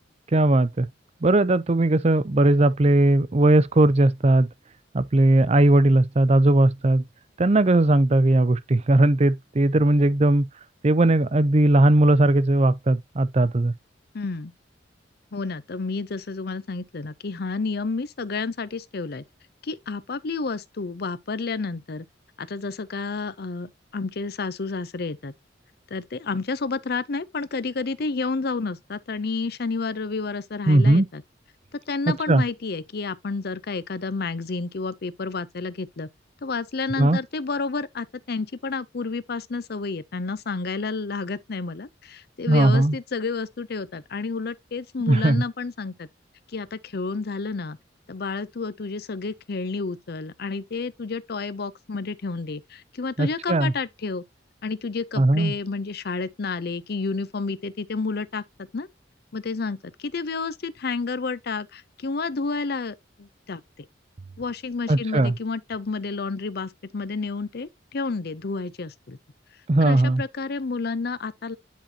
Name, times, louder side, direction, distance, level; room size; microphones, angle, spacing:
voice 1, 0.3-0.9 1.2-4.5 4.9-7.0 7.4-10.4 10.8-13.7 30.7-31.1 32.3-32.4 37.0-37.2 42.5-43.0 45.1-45.4 53.2-53.7 55.2-55.5 64.9-65.3 69.7-70.2, right 1 dB, 35° right, 0.6 m, -18 dB
voice 2, 14.1-14.5 15.3-19.2 19.6-22.1 22.4-25.3 25.9-31.2 31.7-36.1 36.4-46.1 46.5-47.8 48.1-54.2 54.6-58.4 58.7-58.9 59.3-63.6 64.4-69.2 69.8-71.6, left 4 dB, 55° left, 0.6 m, -30 dB
10.5 x 4.3 x 2.8 m
head